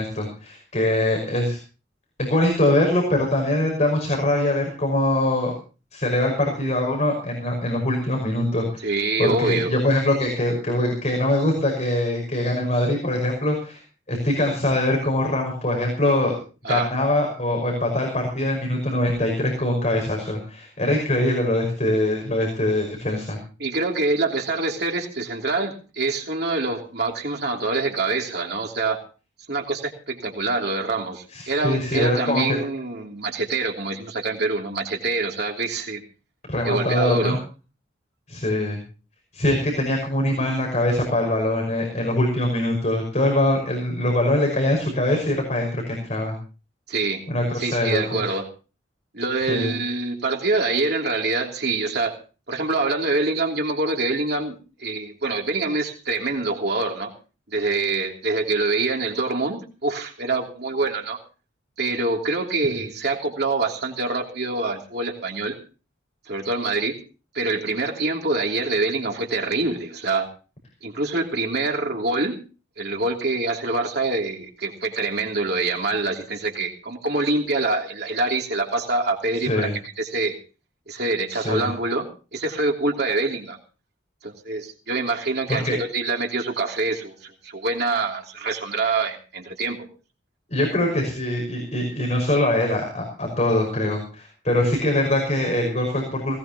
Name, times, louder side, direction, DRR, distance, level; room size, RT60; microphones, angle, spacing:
voice 1, 0.0-1.6 2.2-5.5 5.9-8.9 9.2-13.8 14.1-16.4 16.7-23.4 31.3-32.6 36.5-37.4 38.3-38.8 39.3-46.4 47.3-48.2 49.5-49.7 62.6-62.7 79.4-79.7 81.3-81.7 85.5-85.8 90.5-96.4, left 1 dB, 35° left, 1 dB, 5.6 m, -23 dB
voice 2, 8.8-9.7 16.6-16.9 23.6-29.0 29.5-36.0 36.6-37.4 46.9-47.2 47.5-48.5 49.1-52.1 52.5-57.1 57.5-61.2 61.8-65.5 66.3-66.9 67.3-70.3 70.8-72.4 72.8-79.7 80.0-80.4 80.9-82.0 82.3-83.6 84.2-89.8, right 3 dB, 55° right, 1 dB, 3.0 m, -25 dB
19.5 x 19.0 x 3.0 m, 0.36 s
head